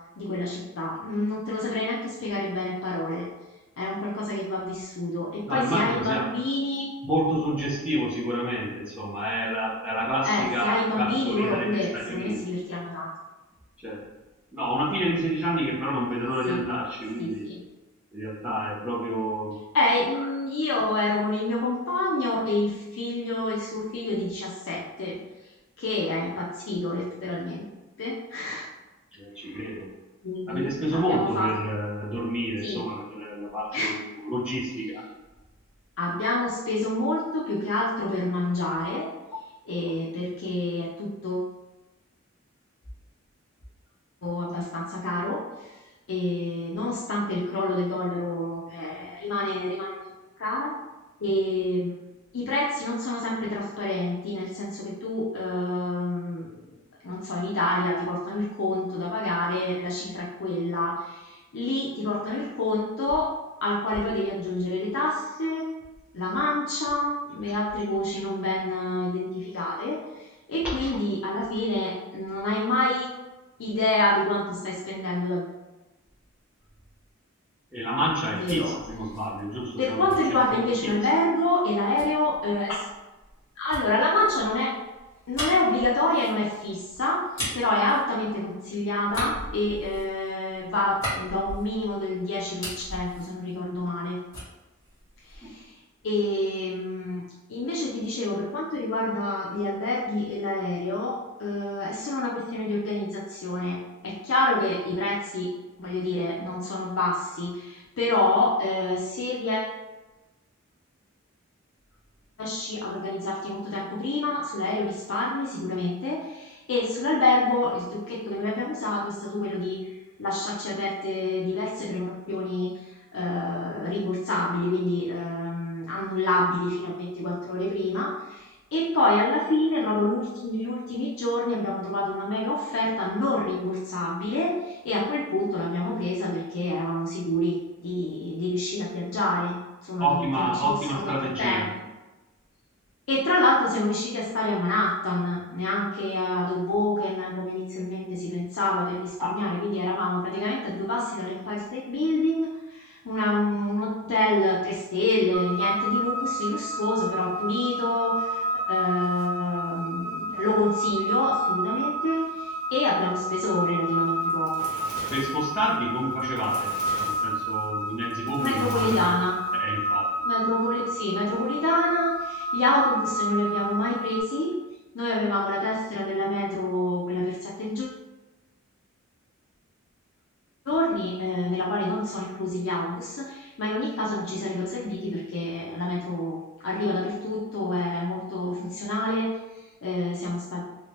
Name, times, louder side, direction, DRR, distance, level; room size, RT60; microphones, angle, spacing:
voice 1, 0.2-3.3 3.8-6.9 10.2-13.1 16.4-16.6 17.2-17.6 19.7-25.2 25.8-27.7 28.0-28.7 29.4-29.7 30.2-30.7 30.9-31.5 32.6-32.8 33.7-34.0 36.0-39.1 39.6-41.5 44.2-45.8 46.1-50.0 50.4-50.7 51.2-52.0 52.3-56.6 57.0-63.3 63.6-65.6 66.1-73.1 73.6-75.5 78.3-78.8 79.8-82.9 83.6-84.7 85.3-94.2 95.2-95.7 96.0-97.2 97.5-105.5 105.8-109.8 112.4-119.8 120.2-141.8 143.1-164.6 168.4-169.4 170.2-174.5 174.9-178.0 180.7-190.6, left 2 dB, 75° left, -5 dB, 0.5 m, -27 dB
voice 2, 5.5-6.3 7.0-12.4 13.8-14.0 14.5-17.5 18.1-19.6 29.1-29.9 30.5-35.0 70.6-70.9 77.7-80.0 80.3-80.9 95.4-95.5 140.0-141.7 149.2-149.4 165.1-166.7 167.0-169.1 169.6-170.1, equal, 5° right, -8 dB, 0.8 m, -29 dB
sound 1, 78.1-81.1 82.0-88.6 89.0-92.1 92.4-94.1 94.3-95.6, equal, 15° left, 1.5 m, -39 dB
sound 2, 155.3-174.2, right 1 dB, 85° right, 0.4 m, -29 dB
Fire, 164.1-169.6, equal, 35° left, 1.1 m, -40 dB
3.3 x 2.7 x 3.2 m, 1.1 s
head